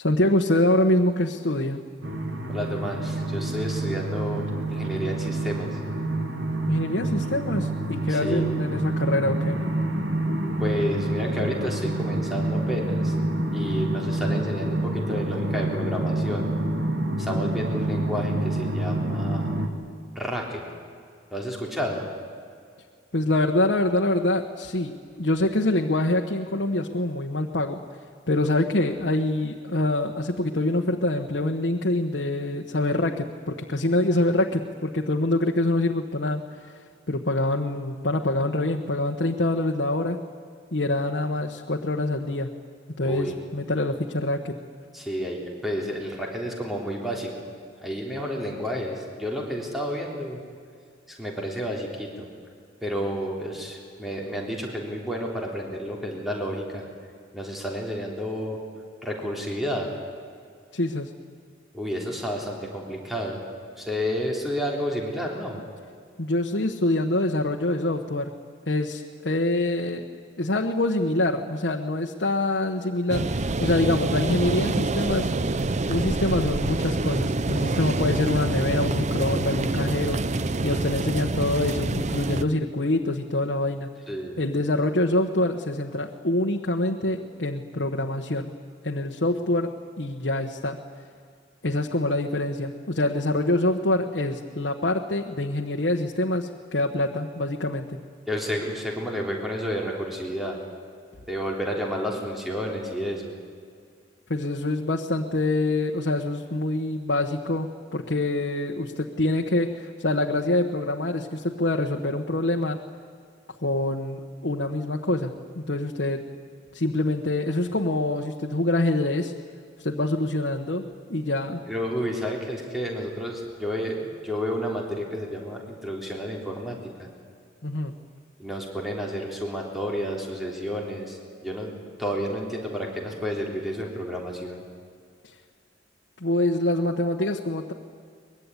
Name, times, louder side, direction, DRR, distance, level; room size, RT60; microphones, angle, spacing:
voice 1, 0.0-1.9 6.7-9.6 23.1-27.8 28.3-36.4 37.1-40.2 40.7-42.5 43.0-44.6 60.7-61.1 66.2-68.3 68.7-70.0 70.4-75.3 75.9-83.9 84.4-88.5 88.8-89.7 90.0-90.8 91.6-98.0 104.3-112.8 113.6-116.3 116.7-119.3 119.8-120.8 121.1-121.6 127.6-128.0 136.2-137.7, left 1 dB, 65° left, 1 dB, 1.3 m, -25 dB
sound 1, 2.0-19.7, right 1 dB, 85° right, 2.7 m, -27 dB
voice 2, 2.5-5.8 8.1-8.5 10.6-13.2 13.5-16.5 17.2-19.6 20.1-20.6 21.3-22.0 43.0-43.3 44.9-47.3 47.8-50.4 51.1-52.3 52.8-56.9 57.3-58.6 59.0-59.9 61.7-63.4 63.8-65.6 84.1-84.4 98.3-100.6 101.3-103.3 121.7-127.1 128.4-134.6, equal, ahead, -1 dB, 3.6 m, -31 dB
sound 2, 73.1-82.4, right 2 dB, 40° right, 0.6 m, -26 dB
23.5 x 21.5 x 9.8 m, 2.2 s
head